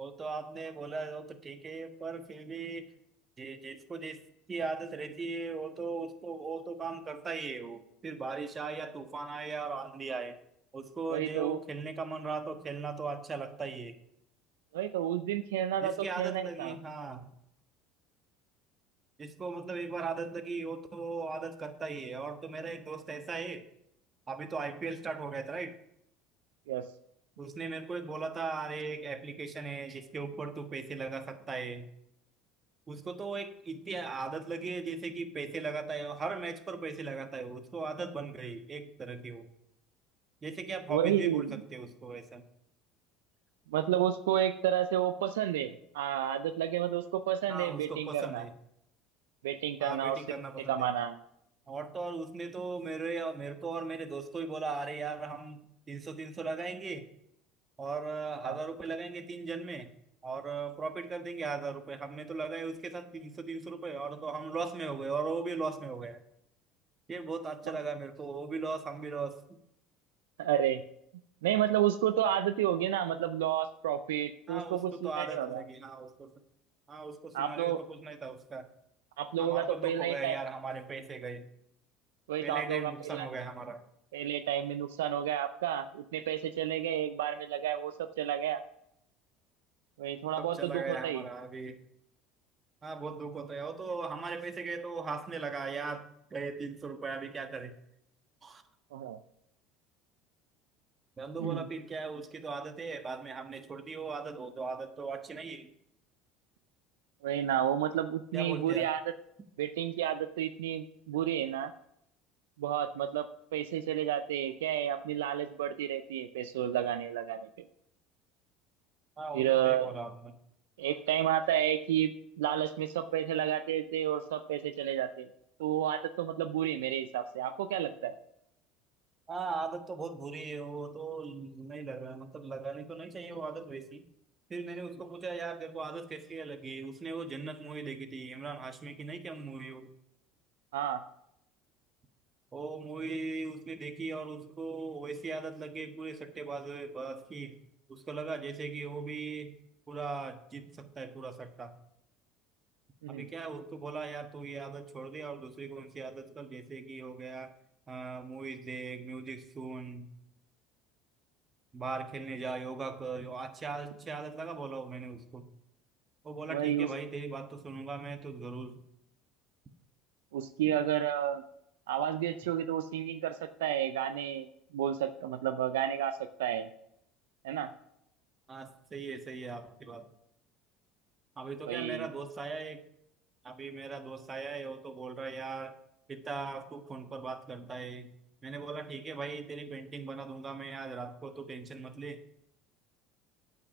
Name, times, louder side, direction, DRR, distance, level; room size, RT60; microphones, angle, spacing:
voice 1, 0.0-2.9 3.4-4.2 4.5-10.4 10.7-14.0 15.8-17.3 19.2-23.6 24.3-25.8 27.4-31.9 32.9-39.5 40.4-42.4 47.5-48.5 49.8-50.9 51.7-57.1 57.8-59.9 60.2-66.2 67.1-69.6 74.5-76.3 76.9-78.7 79.4-81.5 82.4-83.8 90.4-91.8 92.8-97.8 98.4-98.6 101.2-105.7 108.3-108.9 119.2-120.4 129.3-134.1 134.5-139.9 142.5-147.6 147.9-149.6 149.9-151.8 153.1-157.5 157.9-160.1 161.7-165.5 166.2-168.8 178.5-180.1 181.4-182.8 183.4-185.8 186.1-188.1 188.4-192.2, right 4 dB, 30° right, 8 dB, 1.3 m, -39 dB
voice 2, 11.1-11.6 14.7-16.7 26.7-26.9 40.9-41.5 43.7-48.4 49.4-50.2 50.7-51.1 58.4-58.6 70.4-70.8 71.4-75.6 77.3-77.8 79.2-80.4 82.3-83.3 84.1-88.6 90.0-91.2 98.9-99.2 101.4-101.6 107.2-109.0 109.6-111.7 112.6-117.5 119.3-119.9 120.8-125.3 125.6-128.1 140.7-141.0 153.0-153.2 166.5-166.9 170.3-171.4 171.9-174.5 174.7-176.7 177.4-177.7 181.7-182.1, right 11 dB, 80° right, 12 dB, 0.4 m, -31 dB
8.7 x 8.2 x 5.9 m, 0.76 s
hypercardioid pair, 75°, 0 cm